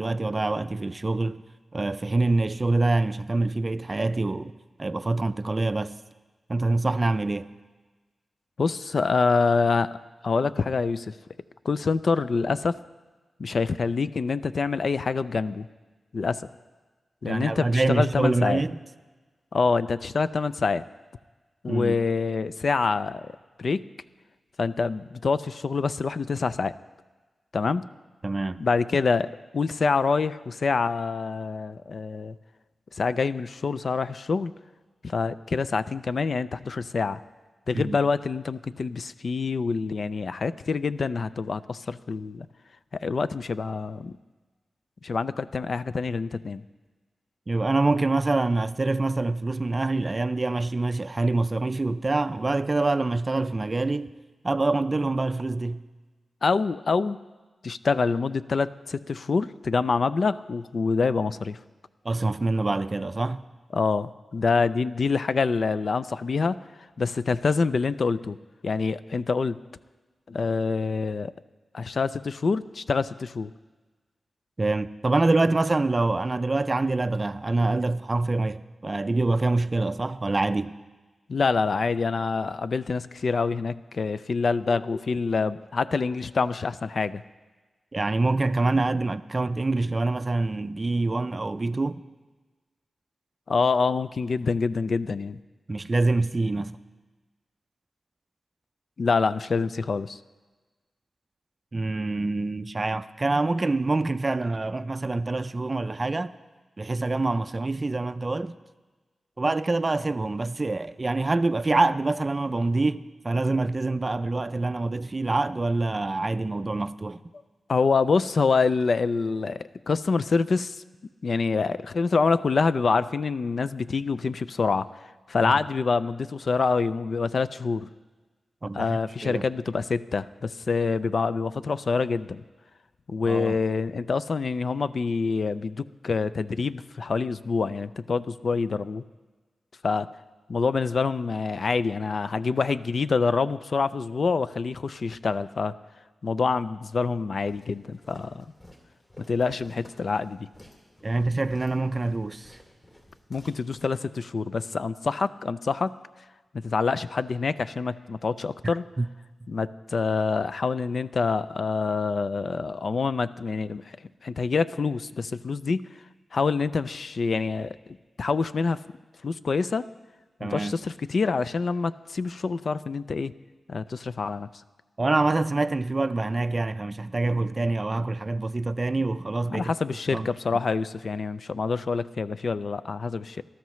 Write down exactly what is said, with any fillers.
دلوقتي واضيع وقتي في الشغل، آه، في حين ان الشغل ده يعني مش هكمل فيه بقية حياتي وهيبقى فترة انتقالية بس. انت تنصحني اعمل ايه؟ بص، آه، اقول لك حاجه يا يوسف. الكول سنتر للاسف مش هيخليك ان انت تعمل اي حاجه بجانبه، للاسف. لان يعني انت ابقى جاي من بتشتغل ثماني الشغل ساعات. ميت. اه، انت هتشتغل ثماني ساعات مم. وساعه بريك، فانت بتقعد في الشغل بس لوحده تسع ساعات. تمام. تمام. بعد كده قول ساعه رايح وساعه آه، ساعه جاي من الشغل وساعه رايح الشغل، فكده ساعتين كمان، يعني انت حداشر ساعه. ده غير بقى مم. الوقت اللي انت ممكن تلبس فيه وال... يعني حاجات كتير جدا هتبقى هتأثر في ال... الوقت. مش هيبقى مش هيبقى عندك وقت تعمل اي حاجه تانية غير ان انت تنام. يبقى انا ممكن مثلا استلف مثلا فلوس من اهلي الايام دي، امشي ماشي حالي مصاريفي وبتاع، وبعد كده بقى لما اشتغل في مجالي ابقى ارد لهم بقى الفلوس دي. او او تشتغل لمده ثلاث ست شهور تجمع مبلغ و- وده يبقى مصاريف. اصرف منه بعد كده، صح؟ اه، ده دي دي الحاجه اللي اللي انصح بيها. بس تلتزم باللي انت قلته. يعني انت قلت أه هشتغل ست شهور، تشتغل ست شهور. فهمت. طب انا دلوقتي مثلا لو انا دلوقتي عندي لدغة، انا قلدك في حرف ر، فدي بيبقى فيها مشكلة صح ولا عادي؟ لا لا لا، عادي. انا قابلت ناس كتير قوي هناك، آه، في اللدغ وفي ال- حتى الانجليش بتاعه مش احسن حاجه. يعني ممكن كمان اقدم اكونت انجلش لو انا مثلا بي واحد او بي اتنين؟ اه اه، ممكن جدا جدا جدا يعني. مش لازم سي مثلا؟ لا لا، مش لازم سي خالص. مم، مش عارف. كان ممكن ممكن فعلا اروح مثلا ثلاث شهور ولا حاجة، بحيث اجمع مصاريفي زي ما انت قلت، وبعد كده بقى اسيبهم. بس يعني هل بيبقى في عقد مثلا انا بمضيه فلازم التزم بقى بالوقت اللي انا مضيت فيه العقد، ولا عادي الموضوع مفتوح؟ هو بص، هو الكاستمر سيرفيس، يعني خدمة العملاء كلها بيبقى عارفين ان الناس بتيجي وبتمشي بسرعة. فالعقد اه. بيبقى مدته قصيرة قوي، بيبقى ثلاث شهور. طب ده حلو آه، في كده. شركات بتبقى ستة، بس آه، بيبقى بيبقى فترة قصيرة جدا. اه. وانت اصلا يعني هما بي بيدوك تدريب في حوالي اسبوع، يعني انت بتقعد اسبوع يدربوك. فالموضوع بالنسبة لهم آه، عادي. انا هجيب واحد جديد ادربه بسرعة في اسبوع واخليه يخش يشتغل. فالموضوع بالنسبة لهم عادي جدا. فما تقلقش من حتة العقد دي. يعني انت شايف ان انا ممكن ادوس؟ ممكن تدوس ثلاث ست شهور، بس انصحك انصحك ما تتعلقش بحد هناك عشان ما ما تقعدش اكتر. ما ت- حاول ان انت آه، عموما ما ت- يعني انت هيجيلك فلوس، بس الفلوس دي حاول ان انت مش يعني تحوش منها ف- فلوس كويسة. ما تقعدش تمام. تصرف كتير علشان لما تسيب الشغل تعرف ان انت ايه، آه، تصرف على نفسك. وانا عامه سمعت ان في وجبه هناك يعني، فمش هحتاج اكل تاني او هاكل حاجات بسيطه تاني وخلاص على بقيت حسب الشركة الفلوس. بصراحة يا يوسف، يعني مش ما اقدرش اقول لك فيها يبقى فيه ولا لا، على حسب الشركة.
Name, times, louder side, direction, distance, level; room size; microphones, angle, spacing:
voice 1, 0.0-1.4 1.7-4.5 4.8-6.0 6.5-7.5 17.2-18.8 21.7-22.0 28.2-28.6 37.7-38.0 47.5-54.1 54.4-55.8 62.0-63.4 74.6-80.8 87.9-92.0 95.7-96.7 101.7-106.3 106.8-108.5 109.4-117.2 125.5-125.6 128.6-129.4 133.3-133.6 151.0-152.6 158.6-159.1 170.4-170.7 175.0-179.7 180.1-180.3, right 2 dB, 30° right, 0.4 m, -25 dB
voice 2, 8.6-10.0 10.2-11.1 11.6-12.7 13.4-15.7 16.1-16.5 17.2-18.6 19.5-20.8 21.6-23.3 23.6-23.8 24.6-26.8 27.5-27.8 28.6-32.4 33.0-34.5 35.0-37.2 37.7-42.5 43.0-44.1 45.0-46.6 56.4-57.2 57.6-61.6 63.7-66.6 67.0-68.4 68.6-69.6 70.3-71.3 71.7-73.5 81.3-87.2 93.5-95.4 99.0-100.2 117.7-120.8 121.2-124.9 125.3-127.9 128.7-132.4 133.1-139.0 139.8-140.1 140.5-145.7 146.2-148.4 149.3-150.5 153.3-155.9 156.6-158.8 159.5-163.9 164.2-165.8 166.3-167.8 168.2-168.8 169.2-169.8 170.4-173.3 173.7-174.5 179.5-183.4, left 4 dB, 60° left, 0.3 m, -26 dB
Walk footsteps, 147.4-154.4, left 1 dB, 35° left, 2.7 m, -52 dB
18.5 x 13.0 x 3.1 m
wide cardioid pair, 105°, 0 cm